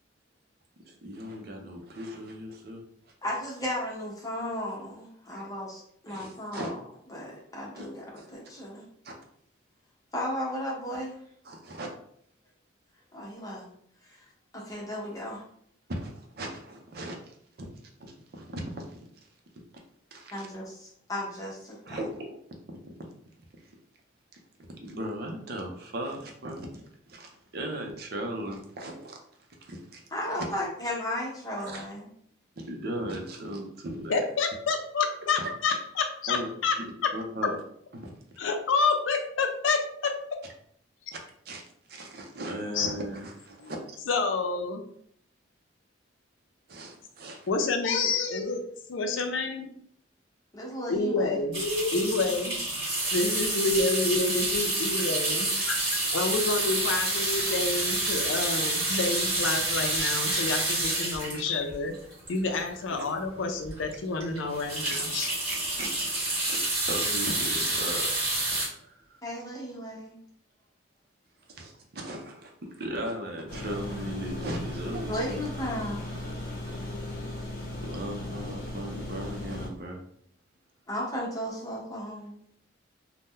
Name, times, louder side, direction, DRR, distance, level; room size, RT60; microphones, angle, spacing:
voice 1, 0.9-2.8 5.3-5.4 6.1-6.7 7.7-7.9 8.2-8.3 9.0-9.1 11.4-11.9 15.9-17.2 17.6-17.7 18.3-19.0 20.1-20.5 21.8-22.4 24.8-26.8 27.1-29.2 29.6-30.0 31.6-31.8 32.6-34.2 35.4-35.5 36.3-36.5 36.8-36.9 37.1-37.6 37.9-38.1 41.5-41.6 41.9-44.0 46.7-47.5 62.5-62.6 63.0-63.1 64.9-66.6 66.9-68.1 68.5-69.2 71.5-75.4 75.8-75.9 77.8-80.0, right 1 dB, 55° right, 2 dB, 0.6 m, -37 dB
voice 2, 3.2-6.8 7.1-8.1 8.3-8.8 10.1-11.2 13.1-13.7 14.0-14.2 14.5-15.4 20.3-22.1 30.1-32.1 50.5-51.4 69.2-70.2 75.1-76.2 80.9-82.3, left 1 dB, 20° left, -4 dB, 0.8 m, -35 dB
voice 3, 34.1-36.8 37.0-37.1 37.4-37.5 38.4-40.4 42.7-42.9 43.6-43.7 44.1-44.8 47.5-48.6 48.9-49.7 50.9-52.6 53.1-55.9 56.1-61.9 62.3-65.3, left 3 dB, 85° left, 6 dB, 0.4 m, -28 dB
sound 1, 51.5-62.8 63.3-63.4 63.7-63.8 64.1-68.7, right 2 dB, 30° right, 1.3 m, -28 dB
sound 2, 73.5-79.7, left 1 dB, 50° left, 0.9 m, -37 dB
2.7 x 2.1 x 3.6 m, 0.66 s
head